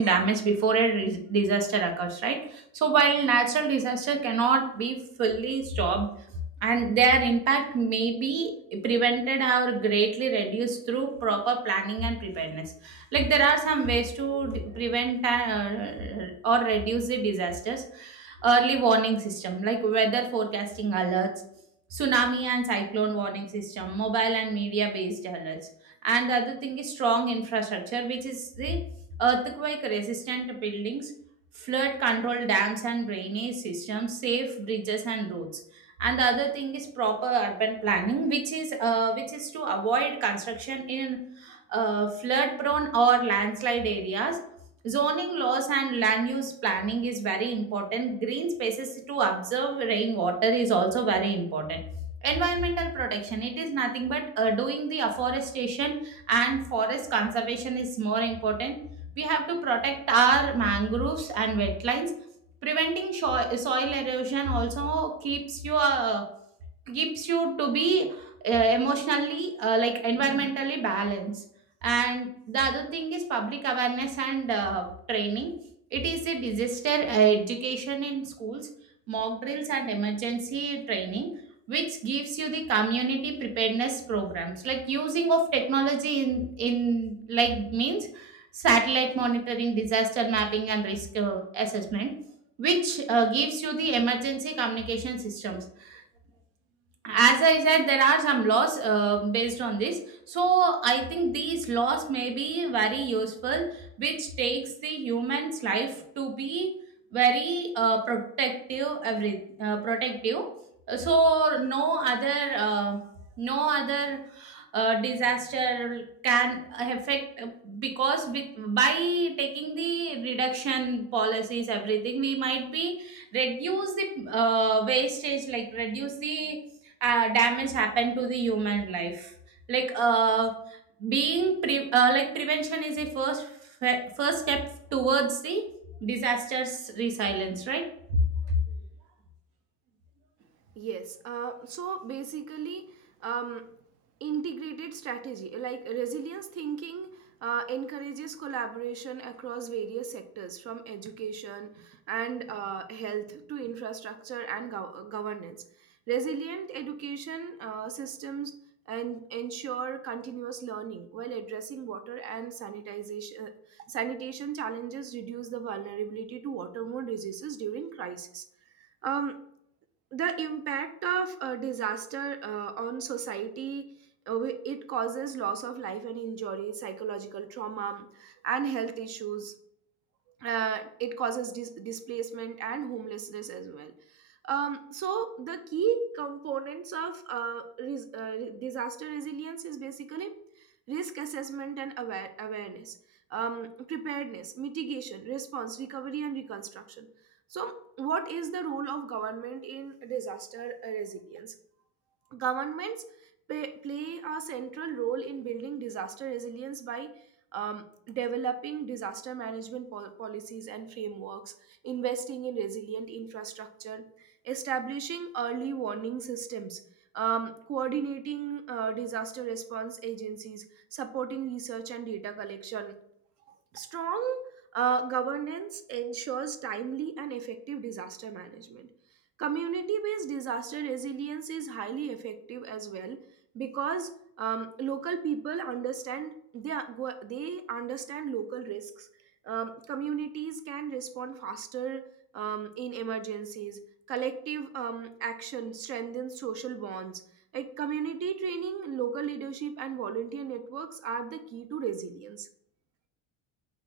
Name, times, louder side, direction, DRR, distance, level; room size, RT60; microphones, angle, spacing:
voice 1, 0.0-6.1 6.6-21.3 21.9-25.6 26.0-28.8 29.2-31.1 31.6-35.5 36.0-44.4 44.8-51.8 52.2-58.8 59.2-62.1 62.6-66.3 66.9-71.4 71.8-75.5 75.9-78.7 79.1-81.3 81.7-92.1 92.6-96.0 97.0-100.0 100.3-106.7 107.1-110.5 110.9-113.0 113.4-126.6 127.0-129.3 129.7-130.5 131.0-133.5 133.8-134.6 134.9-135.6 136.0-137.9, right 5 dB, 85° right, 5 dB, 0.9 m, -26 dB
voice 2, 140.8-143.7 144.2-155.6 156.1-158.6 158.9-168.5 168.8-169.4 170.1-173.9 174.3-179.5 180.4-190.3 190.9-193.0 193.3-197.1 197.5-201.5 202.3-203.0 203.5-207.1 207.5-211.5 211.8-216.8 217.1-220.6 220.9-222.9 223.7-224.4 224.7-228.9 229.4-233.2 233.5-234.1 234.4-239.1 239.4-242.0 242.3-243.8 244.1-247.2 247.5-252.5, right 8 dB, 45° right, 10 dB, 0.4 m, -34 dB
5.9 x 2.4 x 3.4 m, 0.71 s
cardioid pair, 165°, 37 cm